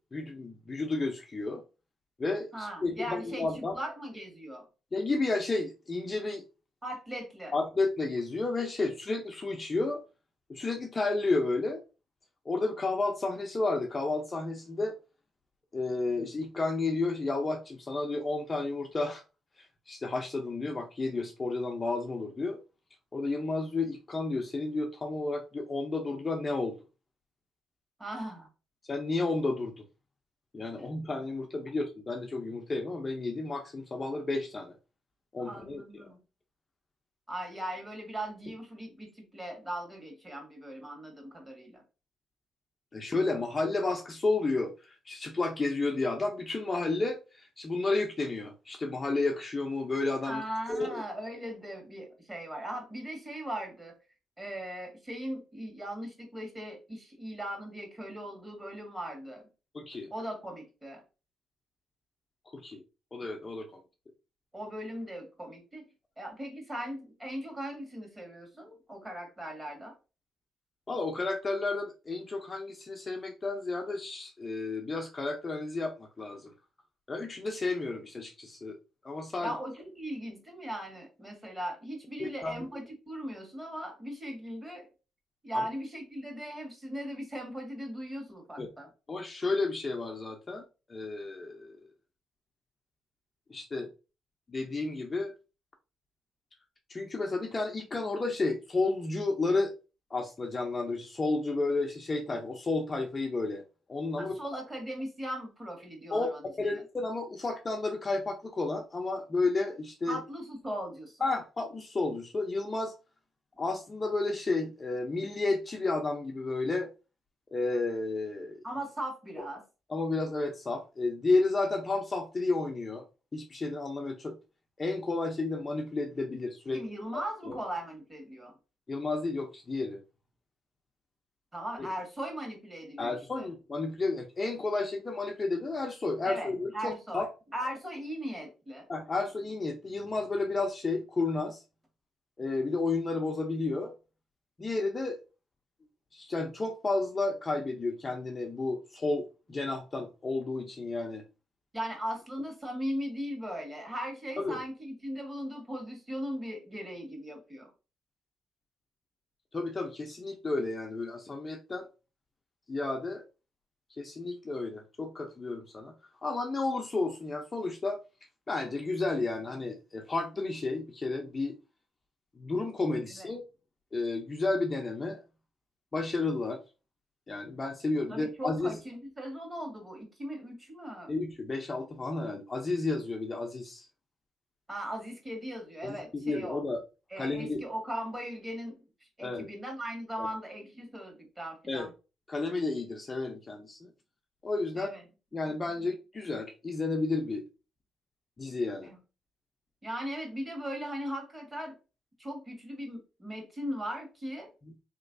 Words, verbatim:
Vücu vücudu gözüküyor ve Ha, yani şey çıplak mı geziyor? Ya, gibi ya, şey, ince bir Atletli. atletle geziyor ve şey, sürekli su içiyor, sürekli terliyor böyle. Orada bir kahvaltı sahnesi vardı. Kahvaltı sahnesinde, eee, işte İlkan geliyor, işte "Yalvaç'cığım sana" diyor, "on tane yumurta işte haşladım." diyor. "Bak ye." diyor, "Sporcu adam lazım olur." diyor. Orada Yılmaz diyor, "İlkan" diyor, "Seni" diyor, "tam olarak" diyor, "onda durduran ne oldu?" Ha. "Sen niye onda durdun?" Yani on tane yumurta biliyorsun, ben de çok yumurta yemem ama benim yediğim maksimum sabahları beş tane. on tane yok yani. Anladım. Ay, yani, böyle biraz gym freak bir tiple dalga geçen bir bölüm anladığım kadarıyla. E, şöyle, mahalle baskısı oluyor. İşte çıplak geziyor diye adam. Bütün mahalle işte bunlara yükleniyor. İşte mahalleye yakışıyor mu? Böyle adam Ha, öyle de bir şey var. Ha, bir de şey vardı. Eee, şeyin i yanlışlıkla işte iş ilanı diye köle olduğu bölüm vardı. Cookie. O da komikti. Cookie. O da evet, o da komikti. O bölüm de komikti. Ya, peki sen en çok hangisini seviyorsun o karakterlerden? Valla o karakterlerden en çok hangisini sevmekten ziyade ş eee, biraz karakter analizi yapmak lazım. Ben üçünü de sevmiyorum işte açıkçası ama sadece Ya, o çok ilginç değil mi yani? Mesela hiçbiriyle empati kurmuyorsun ama bir şekilde, Ama yani bir şekilde de hepsine de bir sempati de duyuyorsun Evet. ufaktan. Ama şöyle bir şey var zaten. Eee işte dediğim gibi çünkü mesela bir tane İlkan orada şey, solcuları aslında canlandırıyor. İşte solcu böyle işte şey tayfa, o sol tayfayı böyle. Onun Ha, ama sol akademisyen profili diyorlar o onun içine. akademisyen ama ufaktan da bir kaypaklık olan ama böyle işte Tatlı su solcusu. Hah, patlı su solcusu. Yılmaz aslında böyle şey, eee, milliyetçi bir adam gibi böyle. Eee Ama saf biraz. Ama biraz evet saf. Eee, diğeri zaten tam saftiriyi oynuyor. Hiçbir şeyden anlamıyor. Çok en kolay şekilde manipüle edilebilir. Kim, Sürekli Yılmaz mı kolay manipüle ediliyor? Yılmaz değil, yok işte diğeri. Tamam, Ersoy manipüle ediliyor Ersoy işte. manipüle en kolay şekilde manipüle edebilen Ersoy. Ersoy Evet, böyle çok Ersoy. saf. Ersoy iyi niyetli. Heh, Ersoy iyi niyetli. Yılmaz böyle biraz şey, kurnaz. Eee, bir de oyunları bozabiliyor. Diğeri de ş yani çok fazla kaybediyor kendini bu sol cenahtan olduğu için yani. Yani aslında samimi değil böyle. Her şey Tabii. sanki içinde bulunduğu pozisyonun bir gereği gibi yapıyor. Tabii, tabii, kesinlikle öyle yani böyle samimiyetten ziyade kesinlikle öyle. Çok katılıyorum sana. Ama ne olursa olsun yani sonuçta bence güzel yani hani, eee, farklı bir şey bir kere bir durum Evet. komedisi. Eee, güzel bir deneme. Başarılılar. Yani ben seviyorum. Bir Tabii de çok Aziz kaçıncı sezon oldu bu? iki mi, üç Ne mü? üçü? beş altı falan herhâlde. Aziz yazıyor bir de Aziz. Ha, Aziz Kedi yazıyor. Aziz Evet, Kedi şey yazıyor. O o. da Eee, kalemi eski Okan Bayülgen'in Evet. ekibinden, aynı Evet. zamanda Ekşi Sözlük'ten Evet. filan. Kalemi de iyidir, severim kendisini. O yüzden Evet. yani bence güzel, izlenebilir bir dizi yani. Yani evet, bir de böyle hani hakikaten çok güçlü bir metin var ki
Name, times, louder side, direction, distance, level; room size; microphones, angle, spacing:
voice 1, 0.1-1.6 2.2-3.7 4.9-6.4 7.5-10.0 10.5-11.8 12.5-14.9 15.7-19.2 19.6-22.6 23.1-26.7 28.9-29.8 30.5-34.8 35.3-36.0 42.9-50.4 50.7-51.0 59.7-60.1 62.5-62.8 63.1-63.8 70.9-76.5 77.1-78.8 79.0-79.5 82.2-82.6 85.5-85.6 88.6-88.7 89.1-90.6 90.9-91.8 93.5-93.9 94.5-95.3 96.9-99.7 100.1-103.6 103.9-104.4 106.1-106.3 106.6-110.2 111.2-112.9 113.6-116.9 117.5-118.6 119.9-123.1 123.3-124.3 124.8-126.8 127.4-127.6 128.9-130.0 131.8-131.9 133.0-137.3 138.9-141.6 142.4-143.9 144.6-145.2 146.1-151.2 154.4-154.6 159.5-161.9 162.7-163.2 164.0-165.9 166.2-168.0 168.5-171.6 172.4-173.4 173.9-175.2 175.9-176.6 177.3-178.8 181.1-183.9 185.8-186.8 187.2-187.6 189.2-189.5 190.2-190.3 191.7-191.9 192.3-193.9 194.4-194.9 195.3-197.4 198.4-198.9, left 3 dB, 30° left, 0.6 m, -32 dB
voice 2, 2.5-4.7 6.8-7.5 28.0-28.5 30.8-30.9 35.4-36.2 37.3-41.8 50.3-53.9 54.4-59.5 60.1-61.0 64.5-65.8 66.2-69.9 79.4-84.9 85.4-88.9 104.2-106.7 110.1-111.3 118.6-119.6 126.7-128.6 131.5-133.5 136.2-137.3 137.5-138.9 151.7-157.7 173.1-173.3 178.1-181.1 184.7-186.6 187.1-188.8 189.2-191.9 194.8-195.0 198.8-199.0 199.8-201.8 202.2-204.5, equal, 20° right, 1.8 m, -39 dB
3.6 x 3.1 x 2.6 m
cardioid pair, 90°, 0 cm